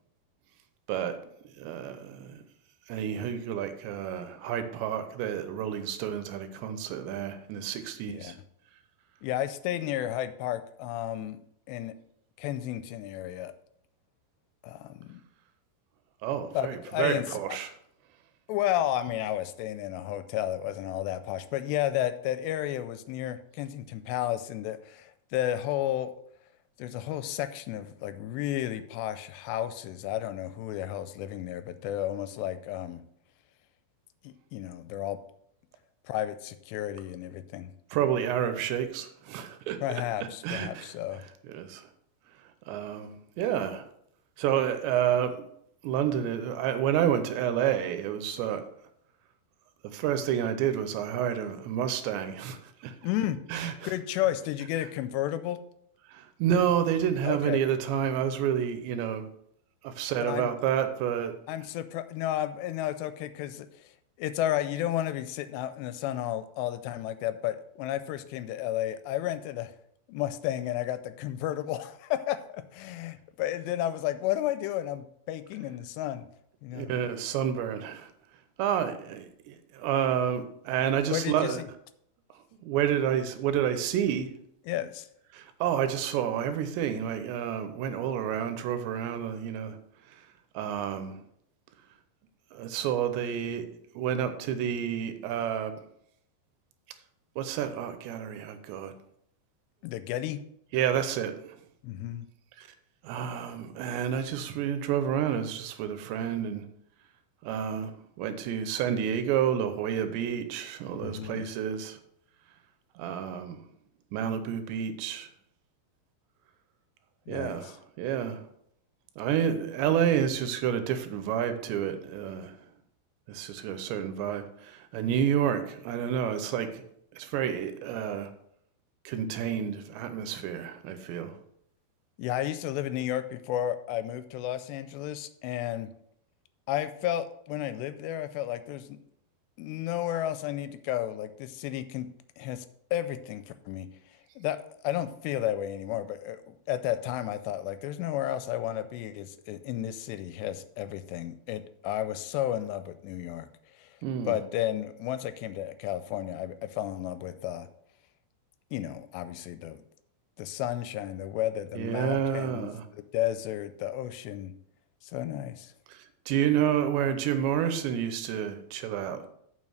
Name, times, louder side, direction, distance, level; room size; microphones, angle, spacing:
voice 1, 1.6-2.4 2.9-8.4 16.2-17.7 37.9-39.8 40.4-40.9 41.5-41.9 42.7-43.9 44.4-45.4 45.8-48.6 49.8-53.0 53.5-53.9 56.1-59.3 59.8-61.3 76.7-78.1 78.6-81.6 82.6-84.3 85.3-89.8 90.1-90.2 90.5-91.2 92.5-93.6 93.9-95.7 97.4-98.9 100.7-101.6 102.6-102.7 103.0-106.7 107.4-112.0 113.0-113.6 114.1-115.3 117.3-118.4 119.2-122.6 123.3-126.8 127.1-128.3 129.1-131.4 154.0-154.4 161.8-162.9 165.9-169.2, right 9 dB, 85° right, 3.1 m, -29 dB
voice 2, 8.1-8.4 9.2-11.4 11.7-11.9 12.4-13.5 14.6-15.2 16.5-17.4 18.5-26.1 26.8-33.0 34.2-35.2 36.1-37.7 39.8-41.2 53.0-53.4 53.8-55.6 57.2-57.6 60.2-60.5 61.5-63.9 64.2-69.7 70.1-76.3 76.6-76.9 81.1-81.7 84.7-85.1 99.8-100.4 101.8-102.3 110.9-111.5 117.3-117.7 132.2-135.9 136.7-139.0 139.6-142.1 142.4-142.7 142.9-143.9 144.4-144.6 144.8-153.5 153.8-153.9 154.3-157.7 158.7-159.8 160.4-162.7 163.1-164.5 165.0-165.7, left 12 dB, 85° left, 2.7 m, -32 dB
7.5 x 6.0 x 6.3 m
omnidirectional pair, 5.0 m